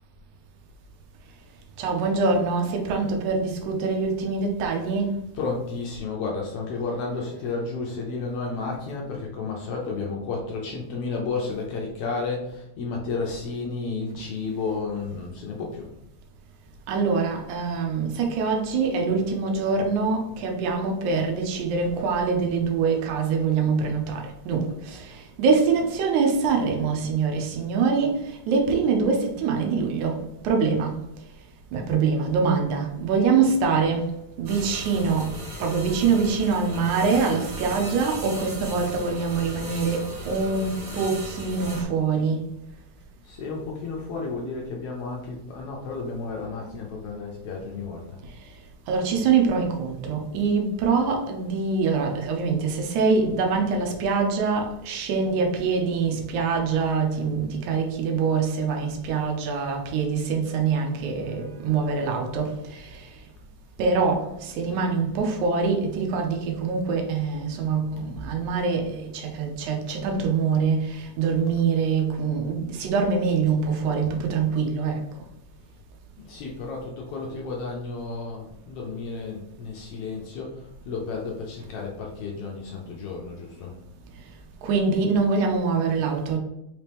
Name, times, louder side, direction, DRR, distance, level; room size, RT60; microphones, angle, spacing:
voice 1, 1.8-5.2 16.9-30.2 30.4-31.0 31.7-35.3 35.6-42.5 48.9-63.1 63.8-75.0 84.6-86.4, right 5 dB, 85° right, 2 dB, 2.2 m, -24 dB
voice 2, 5.3-15.9 43.2-48.2 76.2-83.8, left 4 dB, 75° left, -1 dB, 1.3 m, -32 dB
sound 1, 34.4-41.8, right 1 dB, 55° right, 1.3 m, -37 dB
5.3 x 3.0 x 3.4 m, 0.86 s
omnidirectional pair, 3.3 m